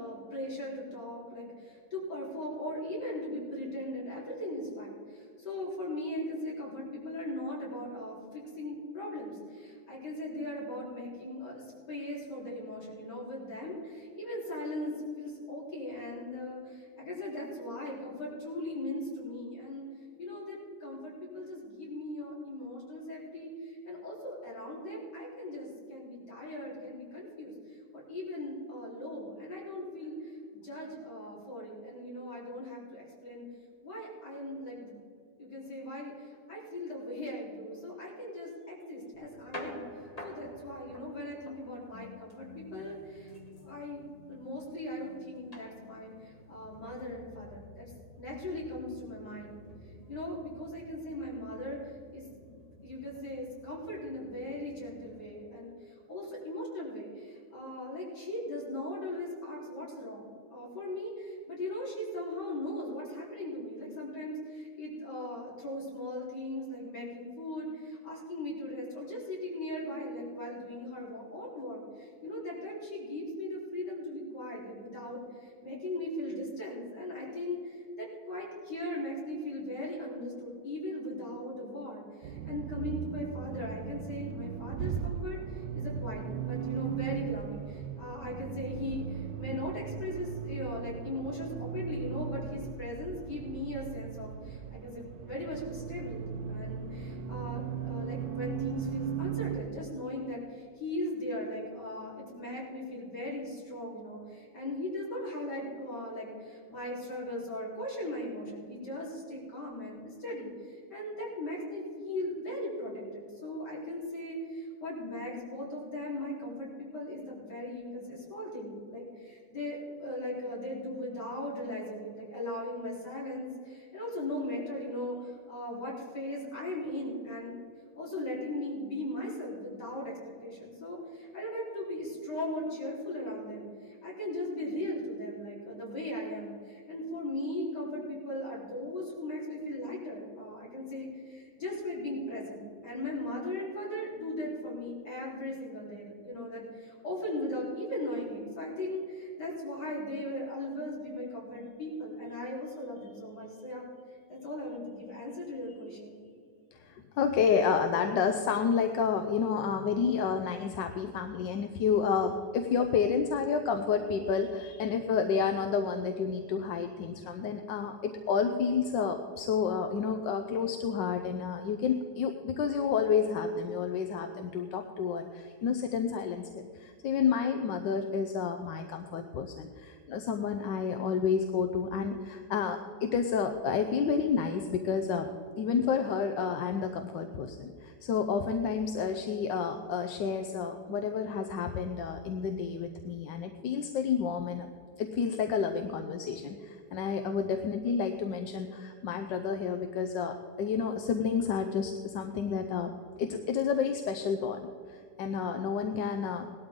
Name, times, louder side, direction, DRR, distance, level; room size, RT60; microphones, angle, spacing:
voice 1, 0.0-19.9 20.2-27.5 27.9-33.4 33.8-35.0 35.4-39.8 40.2-43.3 43.6-44.0 44.3-47.9 48.2-49.6 50.1-51.8 52.1-55.7 56.1-127.5 128.0-153.8 154.3-156.2, left 1 dB, 70° left, -5 dB, 4.5 m, -38 dB
sound 1, 39.1-55.3, left 1 dB, 20° left, 1.7 m, -50 dB
Accelerating revving vroom, 82.2-99.7, right 7 dB, 80° right, 1.3 m, -37 dB
voice 2, 156.7-185.3 185.5-194.7 195.0-202.9 203.2-206.5, left 6 dB, 90° left, 5 dB, 1.4 m, -30 dB
18.5 x 13.0 x 3.7 m, 2.4 s
omnidirectional pair, 1.9 m